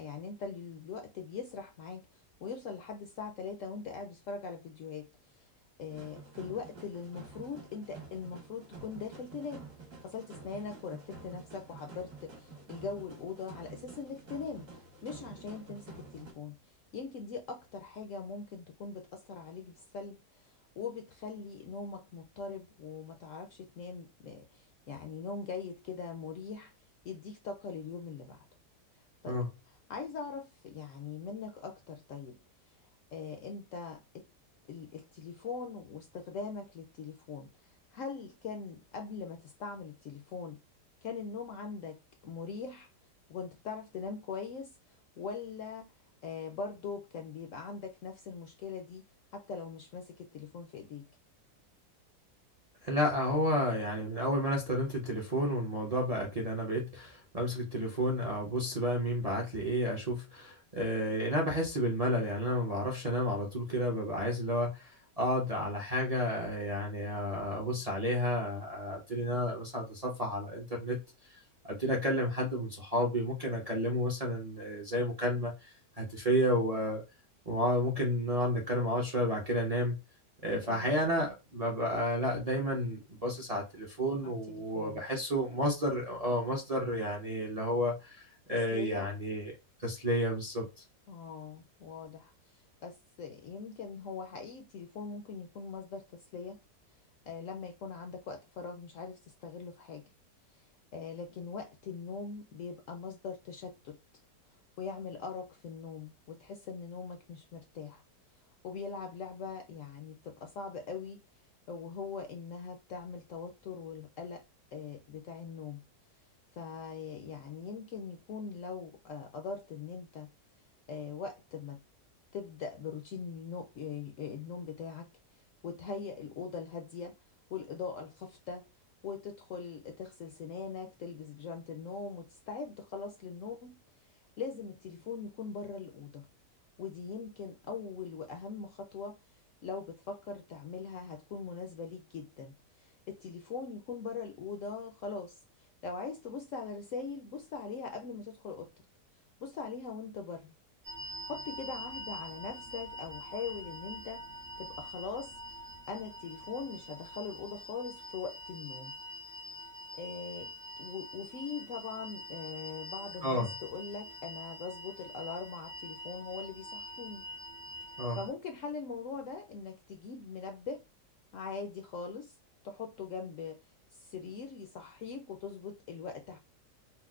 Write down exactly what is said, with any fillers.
يعني انت الوقت بيسرح معاك ويوصل لحد الساعة تلاتة وانت قاعد بتتفرج على فيديوهات في الوقت اللي المفروض انت المفروض تكون داخل تنام، غسلت اسنانك ورتبت نفسك وحضرت الجو الأوضة على أساس انك تنام، مش عشان تمسك التليفون. يمكن دي أكتر حاجة ممكن تكون بتأثر عليك بالسلب وبتخلي نومك مضطرب وما تعرفش تنام، يعني نوم جيد كده مريح يديك طاقة لليوم اللي بعده. طيب اه عايزة أعرف يعني منك أكتر. طيب آه انت التليفون واستخدامك للتليفون، هل كان قبل ما تستعمل التليفون كان النوم عندك مريح وكنت بتعرف تنام كويس، ولا آه برضو كان بيبقى عندك نفس المشكلة دي حتى لو مش ماسك التليفون في ايديك؟ لا، هو يعني من اول ما انا استخدمت التليفون والموضوع بقى كده، انا بقيت بمسك التليفون ابص بقى مين بعت لي ايه، اشوف آه، لان انا بحس بالملل. يعني انا ما بعرفش انام على طول كده، ببقى عايز اللي هو اقعد على حاجه آه، يعني آه، ابص عليها، آه، ابتدي ان انا مثلا اتصفح على الانترنت، ابتدي اكلم حد من صحابي، ممكن اكلمه مثلا آه، زي مكالمه هاتفيه، و- وممكن نقعد نتكلم مع بعض شويه بعد كده انام. آه، فأحيانا ببقى لأ، دايمًا باصص على التليفون، على التليفون وباحسه مصدر آه مصدر يعني اللي هو آآ تسلية. يعني تسلية بالضبط. اه واضح. بس يمكن هو حقيقي التليفون ممكن يكون مصدر تسلية آه لما يكون عندك وقت فراغ مش عارف تستغله في حاجة، آه لكن وقت النوم بيبقى مصدر تشتت ويعمل أرق في النوم وتحس ان نومك مش مرتاح، وبيلعب لعبة يعني بتبقى صعبة قوي، وهو انها بتعمل توتر والقلق آه بتاع النوم. فيعني يمكن يكون لو آه قدرت ان انت آه وقت ما تبدأ بروتين النو- آه، النوم بتاعك وتهيئ الأوضة الهادية والإضاءة الخافتة وتدخل تغسل سنانك تلبس بيجامة النوم وتستعد خلاص للنوم، لازم التليفون يكون بره الأوضة. ودي يمكن أول وأهم خطوة لو بتفكر تعملها هتكون مناسبة ليك جدا. التليفون يكون بره الأوضة خلاص. لو عايز تبص على رسائل بص عليها قبل ما تدخل أوضتك، بص عليها وانت بره. حط كده عهد على نفسك او حاول ان انت تبقى خلاص انا التليفون مش هدخله الأوضة خالص في وقت النوم. آه، و- وفي طبعا آه، بعض الناس آه، تقولك انا بظبط الالارم على التليفون هو اللي بيصحيني. آه، فممكن حل الموضوع ده انك تجيب منبه عادي خالص تحطه جنب السرير يصحيك وتظبط الوقت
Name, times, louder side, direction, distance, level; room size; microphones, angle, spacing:
voice 1, 0.0-5.5 5.8-9.7 10.0-26.7 27.0-28.4 29.2-32.4 32.6-32.7 33.1-34.2 34.7-40.6 41.0-42.9 43.3-45.9 46.2-49.1 49.3-51.1 80.6-81.0 84.2-85.1 88.5-89.1 91.1-96.6 97.3-100.1 100.5-104.0 104.8-108.0 108.6-111.2 111.7-114.4 114.7-115.8 116.5-120.3 120.9-121.8 122.3-127.1 127.5-128.7 129.0-133.8 134.0-136.3 136.8-139.2 139.6-148.7 149.4-150.5 151.0-154.2 154.6-155.4 155.9-159.0 159.9-160.5 160.8-167.3 168.2-170.8 171.3-172.4 172.6-173.6 173.9-176.4, left 5 dB, 75° left, 0.7 m, -41 dB
sound 1, 5.9-16.3, right 4 dB, 65° right, 1.9 m, -50 dB
voice 2, 52.8-64.9 65.2-71.0 71.3-71.4 71.7-77.0 77.5-80.0 80.4-88.2 88.5-89.5 89.8-90.7 163.2-163.5 168.0-168.2, equal, 45° right, 0.4 m, -31 dB
sound 2, 150.8-168.3, left 1 dB, 80° right, 1.7 m, -45 dB
4.3 x 2.0 x 2.3 m
omnidirectional pair, 1.8 m